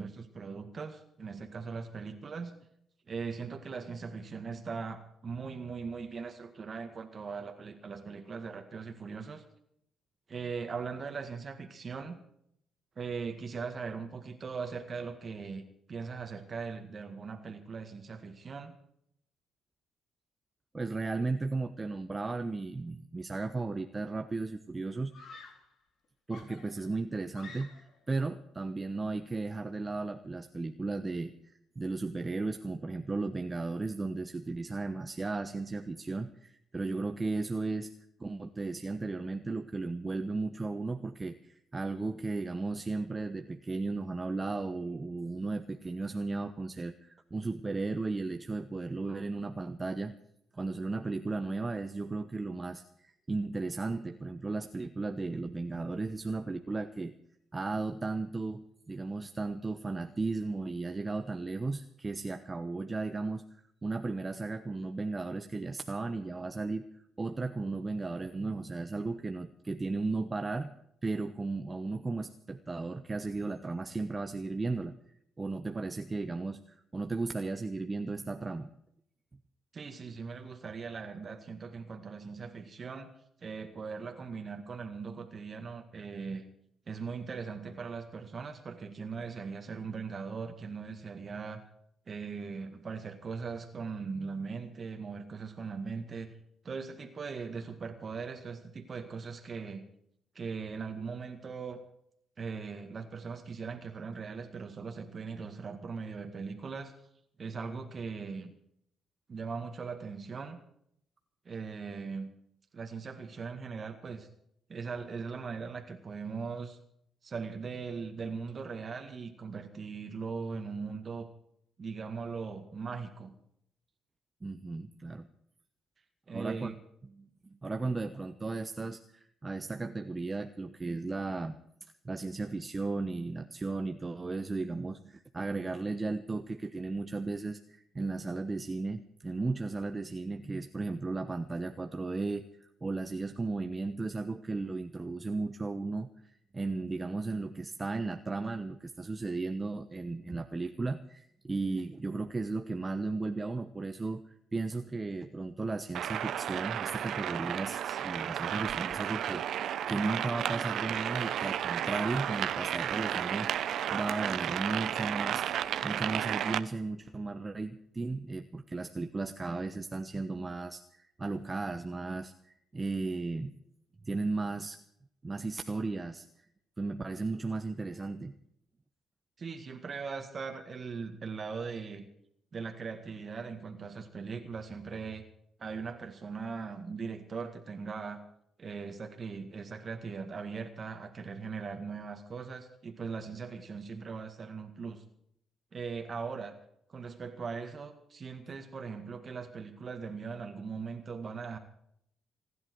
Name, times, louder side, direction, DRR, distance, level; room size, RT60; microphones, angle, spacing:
voice 1, 0.0-2.5 3.1-9.4 10.3-12.2 13.0-18.8 79.7-83.1 83.4-86.4 86.9-91.7 92.1-96.3 96.6-99.8 100.3-101.8 102.4-106.9 107.4-108.5 109.3-110.6 111.5-112.3 112.7-114.3 114.7-116.8 117.2-121.3 121.8-123.3 126.3-126.7 179.4-182.1 182.5-185.2 185.6-188.2 188.6-195.0 195.7-196.5 196.9-201.6, right 5 dB, 45° right, 5 dB, 2.0 m, -40 dB
voice 2, 20.7-25.1 26.3-37.9 38.2-50.1 50.5-57.1 57.5-63.4 63.8-70.7 71.0-74.9 75.4-78.7 124.4-125.3 126.3-126.7 127.1-127.3 127.6-131.6 132.0-159.4 159.9-163.5 163.9-165.5 165.8-173.5 174.0-174.8 175.2-176.3 176.8-178.3, right 3 dB, 25° right, 7 dB, 1.1 m, -35 dB
Screaming, 23.6-24.0 25.1-25.8 26.3-28.0, left 4 dB, 65° left, 3.5 m, -51 dB
sound 1, 155.9-166.6, right 10 dB, 70° right, 0.8 m, -33 dB
27.5 x 11.0 x 4.7 m, 0.72 s
cardioid pair, 90°, 0 cm